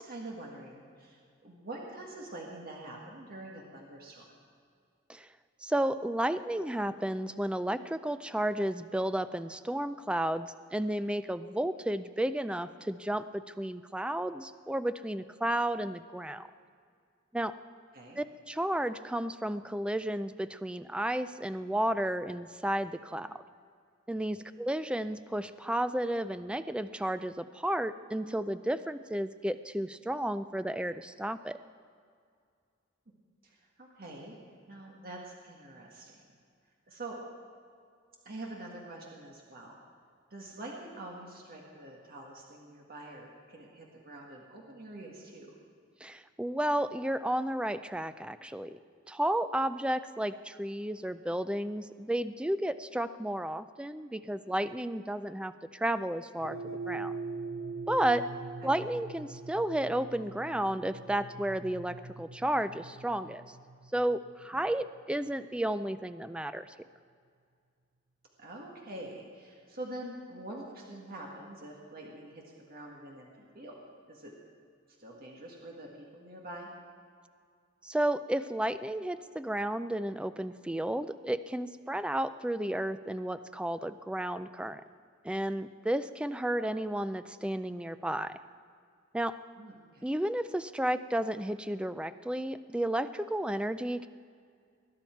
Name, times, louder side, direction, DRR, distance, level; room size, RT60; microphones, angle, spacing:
voice 1, 0.0-4.3 17.9-18.2 33.4-34.4 34.7-36.2 36.9-37.2 38.3-39.8 40.3-45.5 58.6-58.7 64.5-64.6 68.4-73.3 73.6-73.8 74.1-74.3 75.0-76.7 89.6-90.1, right 1 dB, 50° right, -1 dB, 1.8 m, -45 dB
voice 2, 5.6-16.4 17.3-17.5 18.2-23.3 24.1-31.6 46.0-48.8 49.1-56.6 56.9-57.1 57.9-58.3 58.6-63.4 63.9-66.7 77.8-84.8 85.2-88.4 89.1-89.3 90.0-94.1, right 1 dB, 5° right, 12 dB, 0.4 m, -32 dB
sound 1, 56.4-64.9, right 3 dB, 90° right, 0.7 m, -42 dB
20.5 x 10.5 x 4.5 m, 2.2 s
head